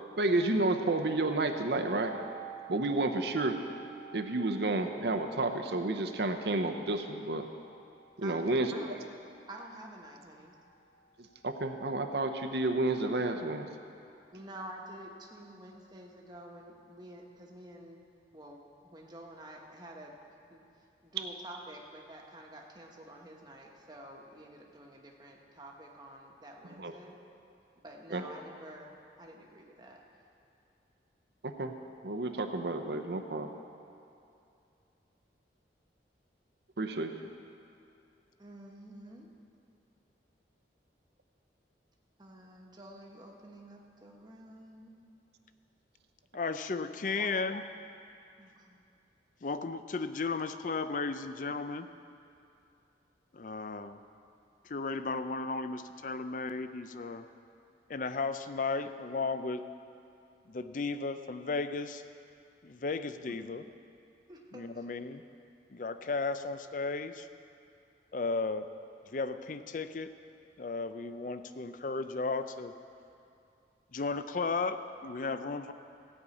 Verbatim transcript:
Vegas, you know it's supposed to be your night tonight, right? But we weren't for sure if you was gonna have a topic, so we just kind of came up with this one. But you know, Wednesday. I don't have a night tonight. Okay, oh, I thought you did Wednesday last Wednesday. No, I did it two Wednesdays ago when we, because me and well, when Joel and I had a dual topic, but that kind of got canceled on his night, so we ended up doing a different topic on that Wednesday. But no, okay. I never, I didn't agree to that. Okay, well, we'll talk about it later, no problem. Appreciate you. Mm-hmm. Um, Joel, are you opening up the room? I sure can. Okay. Welcome to the Gentlemen's Club, ladies and gentlemen. Uh, curated by the one and only Mister Taylor Made. He's uh, in the house tonight, along with the diva from Vegas, Vegas diva. You know what I mean? You got Cass on stage. Uh, if you have a pink ticket, uh, we want to encourage y'all to join the club. We have rooms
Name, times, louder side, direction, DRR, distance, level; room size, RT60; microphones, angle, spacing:
voice 1, 0.2-2.1 2.7-3.6 4.1-7.4 8.2-9.0 11.4-13.7 26.8-26.9 28.1-28.2 31.4-31.7 32.0-33.5 36.8-37.1, right 2 dB, 65° right, 5 dB, 0.7 m, -31 dB
sound 1, 1.9-11.7 11.9-12.0, right 8 dB, 85° right, 1.4 m, -51 dB
voice 2, 8.2-8.9 9.5-10.5 14.3-18.0 18.3-20.2 20.5-27.2 27.8-30.0 38.4-39.3 42.2-44.9 47.2-47.3 47.5-47.6 48.4-48.8 63.4-63.5 64.3-64.8, right 1 dB, 25° right, 0 dB, 1.2 m, -49 dB
voice 3, 46.3-47.6 49.4-51.9 53.3-54.0 54.6-57.3 57.9-59.6 60.5-62.0 62.6-63.6 64.5-65.2 65.7-67.3 68.1-68.7 69.1-70.1 70.6-72.7 73.9-75.7, left 4 dB, 45° left, 10 dB, 0.5 m, -34 dB
16.0 x 5.5 x 8.4 m, 2.6 s
head